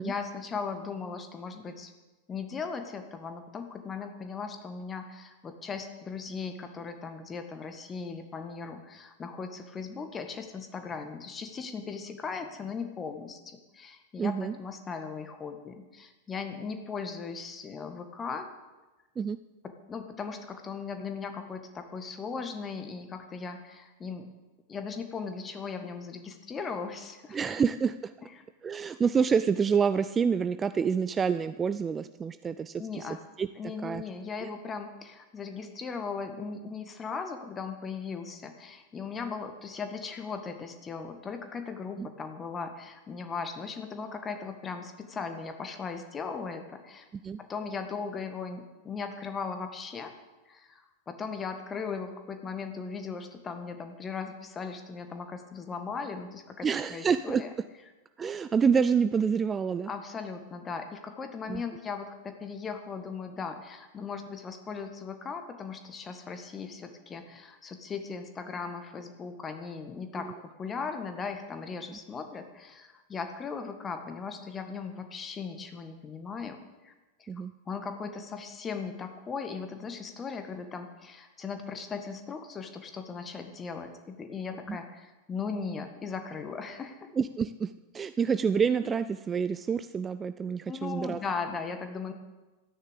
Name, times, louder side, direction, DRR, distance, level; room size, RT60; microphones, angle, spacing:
voice 1, 0.0-1.9 2.3-18.5 19.6-24.3 24.7-27.4 28.2-28.3 32.8-33.2 33.6-47.1 47.4-50.1 50.5-57.5 59.9-76.9 77.2-77.3 77.7-87.1 90.7-92.1, left 5 dB, 20° left, 7 dB, 1.7 m, -38 dB
voice 2, 14.2-14.5 19.2-19.4 27.3-28.1 28.6-33.1 33.4-33.5 33.8-34.0 34.4-34.5 42.0-42.1 47.2-47.4 56.6-57.4 58.2-59.9 61.5-61.6 70.2-70.3 77.3-77.5 84.7-84.8 87.2-91.2, right 6 dB, 20° right, 13 dB, 0.4 m, -27 dB
13.5 x 10.0 x 8.4 m, 1.2 s
figure-of-eight pair, 90°, 0 cm